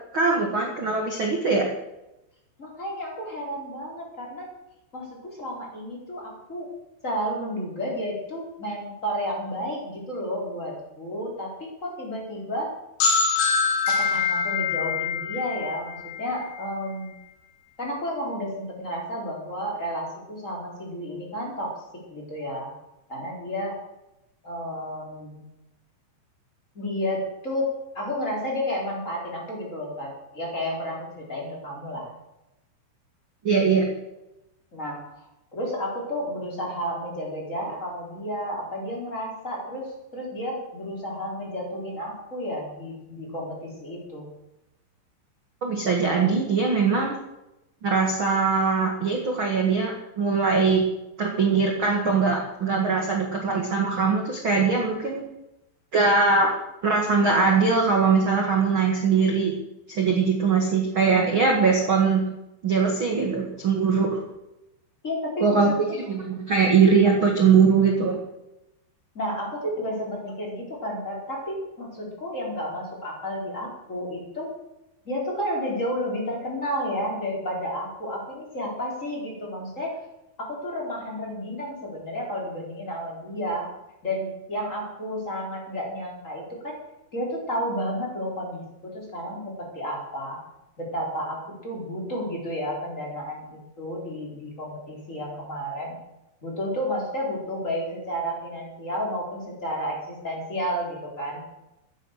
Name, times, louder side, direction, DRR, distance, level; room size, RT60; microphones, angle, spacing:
voice 1, 0.1-1.7 33.4-33.8 45.6-47.1 47.8-50.8 51.2-55.2 55.9-56.6 56.8-59.5 59.9-62.2 62.6-64.2 65.4-68.2, right 5 dB, 60° right, 0 dB, 1.3 m, -21 dB
voice 2, 2.6-4.5 4.9-6.7 7.0-12.7 13.9-17.1 17.8-21.7 22.1-22.7 23.1-23.8 24.4-25.4 26.7-32.1 34.7-35.0 35.5-44.3 65.0-65.7 69.1-74.5 75.0-80.0 80.4-83.7 84.0-86.8 87.1-90.4 90.8-96.0 96.4-101.4, equal, 15° left, -2 dB, 4.1 m, -31 dB
sound 1, 13.0-16.7, left 5 dB, 60° left, 3.0 m, -24 dB
14.0 x 11.0 x 6.6 m, 0.92 s
omnidirectional pair, 5.5 m